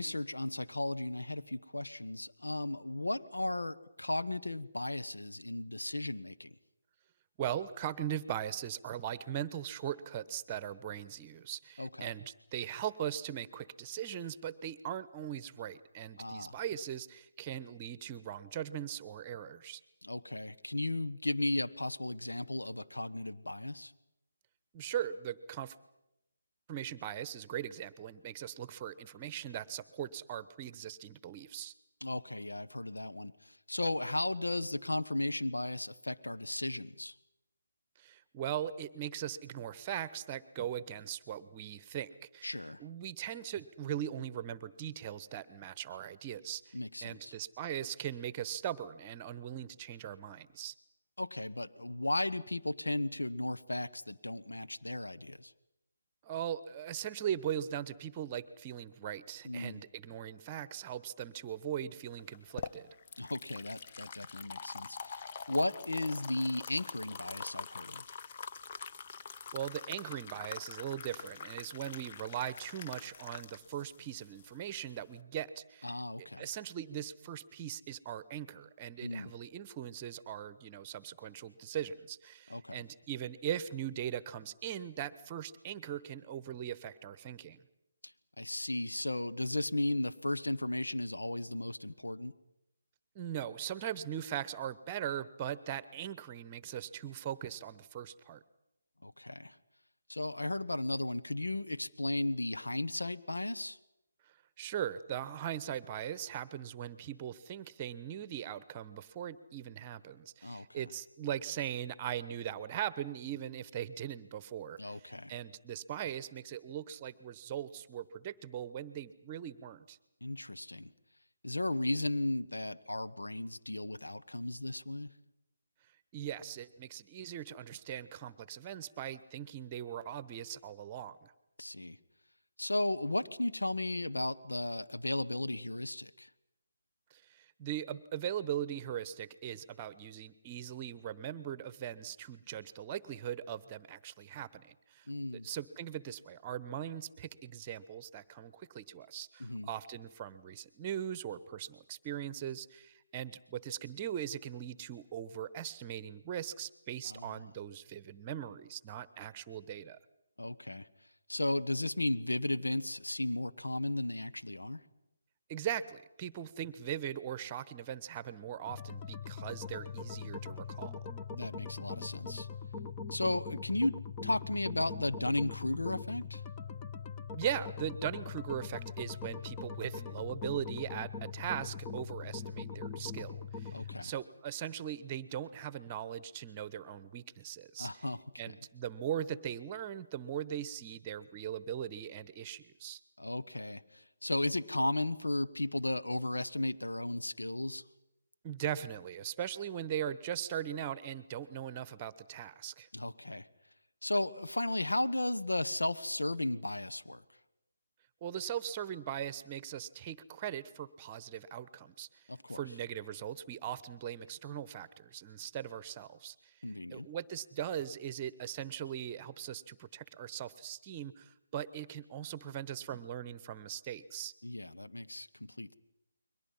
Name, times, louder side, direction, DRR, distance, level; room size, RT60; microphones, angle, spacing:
voice 1, 0.0-6.5 11.8-12.1 16.2-16.6 20.0-23.9 32.0-37.1 42.4-42.8 46.7-47.3 51.2-55.5 59.4-59.8 63.2-68.0 75.8-76.5 79.0-79.3 82.5-82.8 88.4-92.3 99.0-99.6 100.1-103.8 110.4-110.8 114.8-115.3 120.2-120.9 121.4-125.1 131.6-132.0 132.6-136.3 145.1-145.5 149.4-149.7 157.0-157.4 160.4-160.9 161.3-164.8 171.3-172.5 173.1-176.4 183.7-184.1 187.8-188.2 193.2-197.8 202.9-203.5 204.0-207.2 212.3-212.6 216.6-217.1 224.4-225.7, left 1 dB, 90° left, 11 dB, 1.2 m, -35 dB
voice 2, 7.4-19.8 24.7-25.7 26.7-31.7 38.0-42.5 42.8-46.7 47.0-50.7 56.2-62.9 69.5-87.6 93.1-98.4 104.6-120.0 126.1-131.3 137.1-160.0 165.5-170.9 177.3-188.1 188.4-193.0 198.4-202.9 208.2-212.1 212.5-216.3 216.9-224.3, right 10 dB, 25° right, 17 dB, 1.0 m, -40 dB
sound 1, 62.2-75.2, left 6 dB, 40° left, 0.8 m, -45 dB
sound 2, 168.7-184.0, left 6 dB, 20° left, 1.1 m, -42 dB
30.0 x 23.0 x 5.6 m, 0.87 s
figure-of-eight pair, 150°, 0 cm